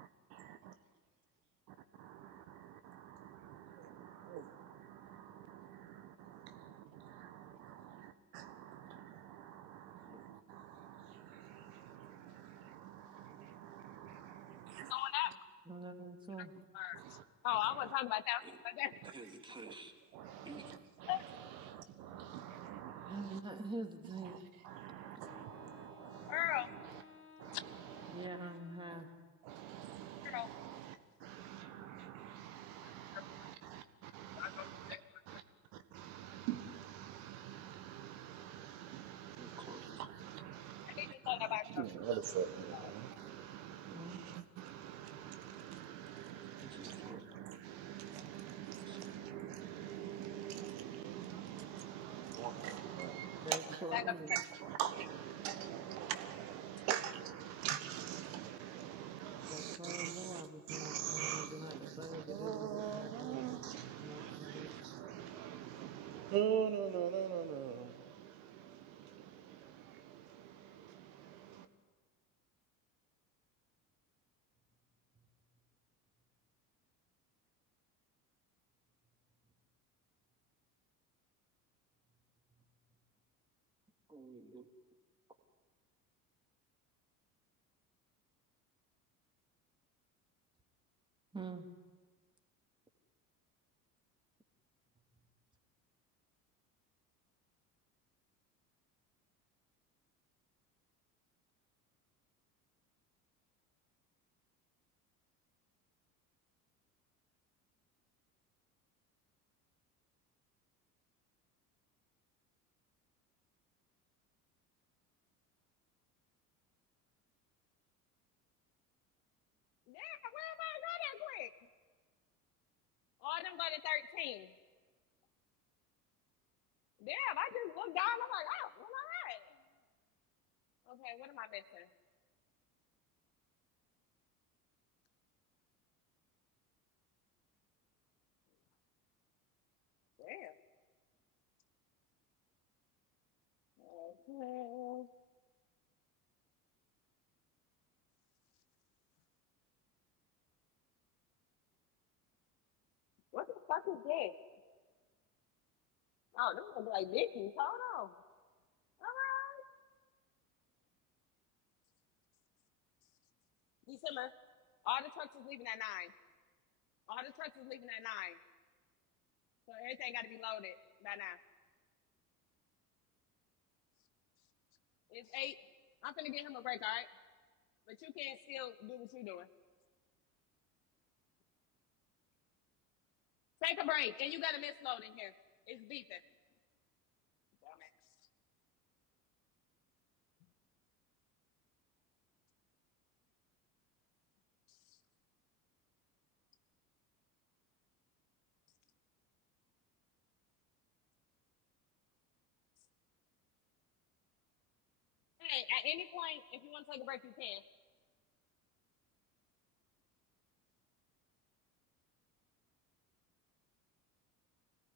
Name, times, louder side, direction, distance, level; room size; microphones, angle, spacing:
voice 1, 0.0-0.7 2.0-14.9 16.9-17.2 17.5-17.9 19.0-19.1 19.6-19.8 20.1-23.7 24.0-27.0 27.4-28.6 28.9-29.0 29.4-35.0 35.3-35.4 35.7-71.7, right 10 dB, 55° right, 1.5 m, -44 dB
voice 2, 14.9-15.3 16.7-17.0 17.4-18.9 21.1-21.2 26.3-26.7 30.2-30.5 33.1-33.5 34.4-35.0 40.9-41.8 53.9-54.0 119.9-121.5 123.2-124.5 127.0-129.5 130.9-131.9 140.2-140.5 143.8-145.1 153.3-154.3 156.3-158.1 159.0-159.6 163.9-164.3 164.8-166.1 167.1-168.4 169.7-170.7 171.0-171.4 175.1-175.6 176.0-177.1 177.9-179.5 183.6-185.3 185.7-186.2 187.6-187.9 205.4-207.6, left 15 dB, 55° left, 0.9 m, -39 dB
voice 3, 15.7-16.5 18.4-18.5 19.1-19.9 20.4-20.7 23.1-24.4 28.1-29.1 39.4-40.0 43.9-44.2 46.6-47.3 48.9-49.0 53.4-54.3 59.5-63.4 64.0-64.7 84.1-84.6 91.3-91.7, right 2 dB, 10° right, 2.7 m, -47 dB
Wind instrument woodwind instrument, 25.2-29.4, left 6 dB, 75° left, 2.2 m, -59 dB
25.0 x 17.5 x 9.8 m
figure-of-eight pair, 65°, 46 cm